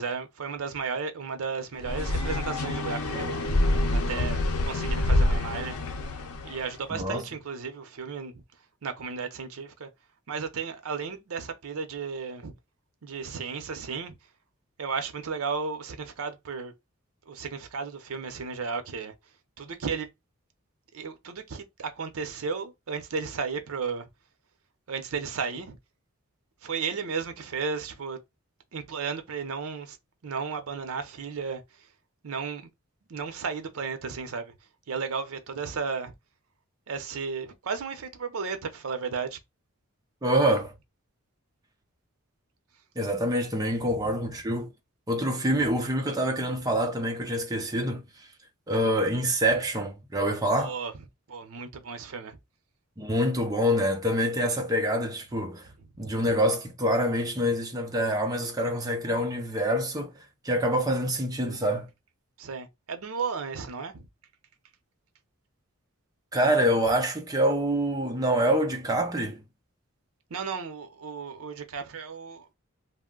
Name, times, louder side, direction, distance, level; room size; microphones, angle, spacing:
voice 1, 0.0-3.4 3.9-5.8 6.4-8.4 8.8-9.9 10.3-12.5 13.0-14.1 14.8-16.7 17.3-19.1 19.6-20.1 20.9-24.1 24.9-25.8 26.6-28.2 28.7-30.0 30.2-31.9 32.2-32.7 33.1-34.5 34.9-36.1 36.9-39.4 43.8-44.2 50.6-50.9 51.3-52.4 62.4-64.1 70.3-72.5, right 5 dB, 75° right, 0.6 m, -34 dB
sound 1, 1.8-6.7, left 1 dB, 85° left, 0.6 m, -26 dB
voice 2, 6.9-7.2 40.2-40.7 43.0-44.7 45.1-48.0 48.7-50.7 53.0-55.7 56.0-60.1 60.4-61.9 66.3-69.4, equal, 15° right, 0.5 m, -26 dB
2.5 x 2.1 x 3.6 m
head